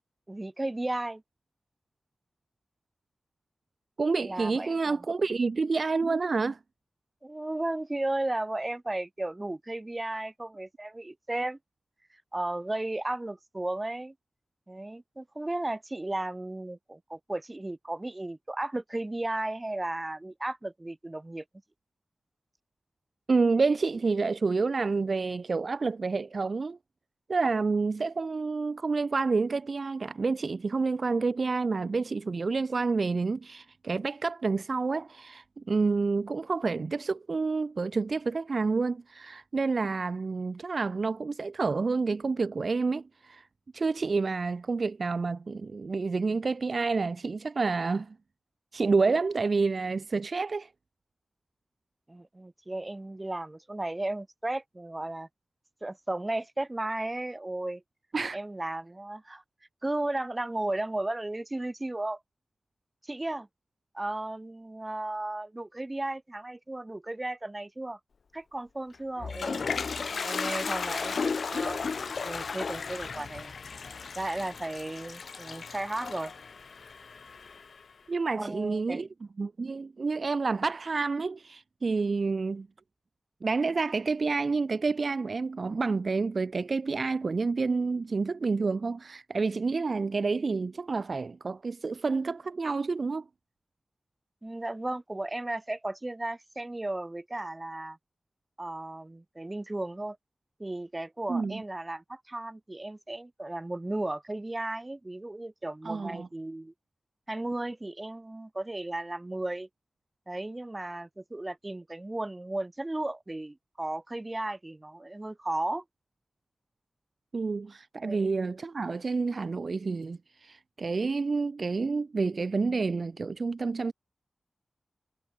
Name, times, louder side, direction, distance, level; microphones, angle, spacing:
voice 1, 0.3-1.2 4.2-5.1 7.2-11.6 12.3-14.1 14.7-21.4 52.1-55.3 55.8-57.8 58.3-59.4 59.8-62.2 63.0-63.5 63.9-68.0 68.3-69.7 70.2-71.8 72.2-73.6 74.2-76.3 78.4-79.1 94.4-98.0 98.6-100.2 100.6-106.7 107.3-109.7 110.3-115.8 118.0-118.3, right 2 dB, 25° right, 6.7 m, -35 dB
voice 2, 4.0-6.6 23.3-26.8 27.3-43.5 43.7-48.1 48.7-50.7 58.1-58.4 78.1-79.1 79.4-82.7 83.4-93.2 101.3-101.6 105.8-106.3 117.3-123.9, right 4 dB, 65° right, 1.1 m, -29 dB
Toilet flush, 68.9-77.8, left 5 dB, 85° left, 4.2 m, -35 dB
wide cardioid pair, 75°, 0 cm